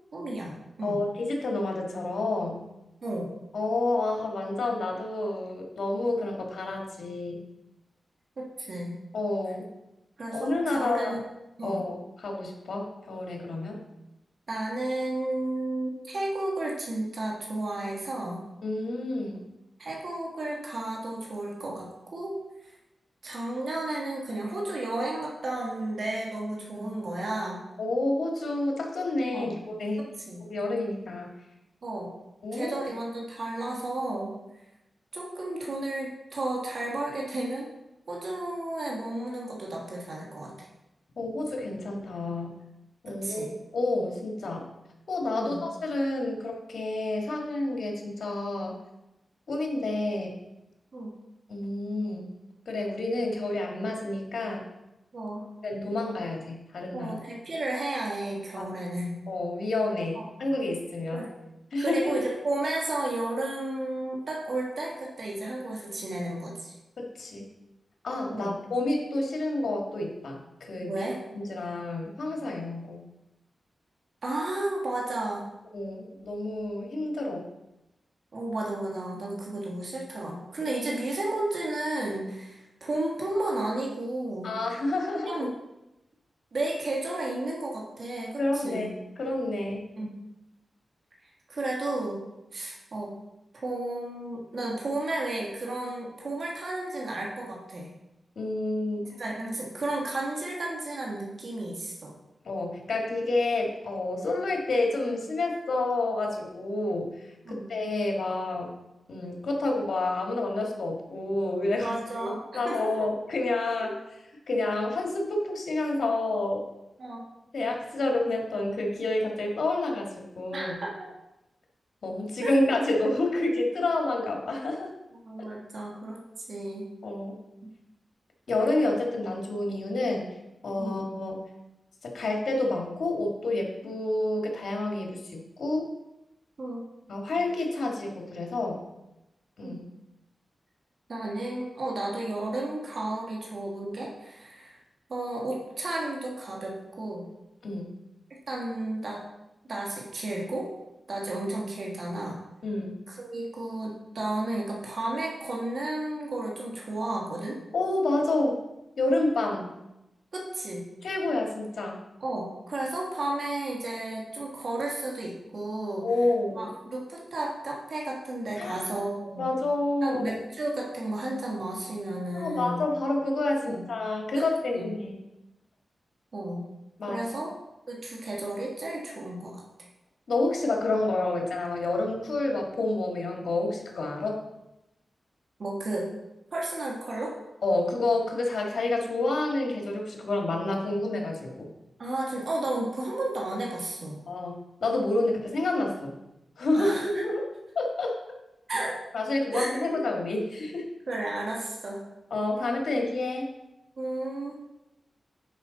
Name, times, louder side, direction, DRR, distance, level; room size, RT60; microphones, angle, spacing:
voice 1, 0.1-1.0 3.0-3.3 8.4-9.0 10.2-11.2 11.6-11.8 14.5-18.4 19.8-22.4 23.2-27.6 29.3-29.5 30.0-30.4 31.8-32.1 32.5-34.4 35.1-37.7 38.1-40.7 43.1-43.5 45.3-45.6 50.9-51.1 55.1-55.4 56.9-59.1 60.1-60.2 61.1-61.3 61.8-66.7 68.3-68.6 70.8-71.2 74.2-75.4 78.3-84.5 85.1-85.5 86.5-88.9 90.0-90.1 91.5-92.2 92.5-93.1 93.6-97.9 99.2-102.1 107.4-107.6 111.8-113.1 113.8-113.9 117.0-117.2 120.5-121.1 122.4-122.7 125.2-126.2 126.5-126.9 127.6-127.7 130.8-131.0 136.6-136.8 139.6-139.8 141.1-144.8 145.1-147.2 148.5-149.2 149.7-150.7 151.1-152.4 153.1-157.6 160.3-160.9 162.2-166.1 166.5-169.5 170.0-172.8 173.6-173.8 174.3-174.4 174.7-174.9 176.3-176.7 177.1-177.5 177.9-179.6 185.6-186.1 186.5-187.4 192.0-194.2 196.7-197.2 198.7-199.0 199.5-200.0 201.1-202.0 204.0-204.6, right 2 dB, 65° right, -2 dB, 1.7 m, -33 dB
voice 2, 0.8-2.6 3.5-7.4 9.1-9.6 10.3-11.1 11.6-13.8 18.6-19.4 26.7-26.9 27.8-30.0 30.4-31.3 32.4-32.8 41.2-42.5 43.0-44.6 45.1-48.7 49.5-50.3 51.5-52.3 52.6-54.6 55.6-57.2 58.6-58.7 59.3-61.2 61.7-62.2 67.0-67.4 68.0-71.0 71.3-73.0 75.7-77.4 84.4-85.4 88.4-88.9 89.2-89.8 98.3-99.0 102.4-107.1 107.5-108.7 109.1-113.9 114.5-116.6 117.5-120.8 122.0-124.9 127.0-127.3 128.5-130.2 130.6-131.4 132.0-135.8 137.1-138.8 139.6-139.8 147.6-147.9 152.6-152.9 157.7-158.5 159.0-159.7 161.0-162.0 166.0-166.7 168.6-168.9 169.4-170.4 172.3-175.2 177.0-177.4 180.3-184.4 187.6-191.7 194.3-194.5 194.8-196.1 196.6-197.4 197.7-198.1 199.1-200.8 202.3-203.4, left 2 dB, 80° left, 1 dB, 1.7 m, -29 dB
10.5 x 5.0 x 4.0 m, 0.93 s
wide cardioid pair, 85°, 0 cm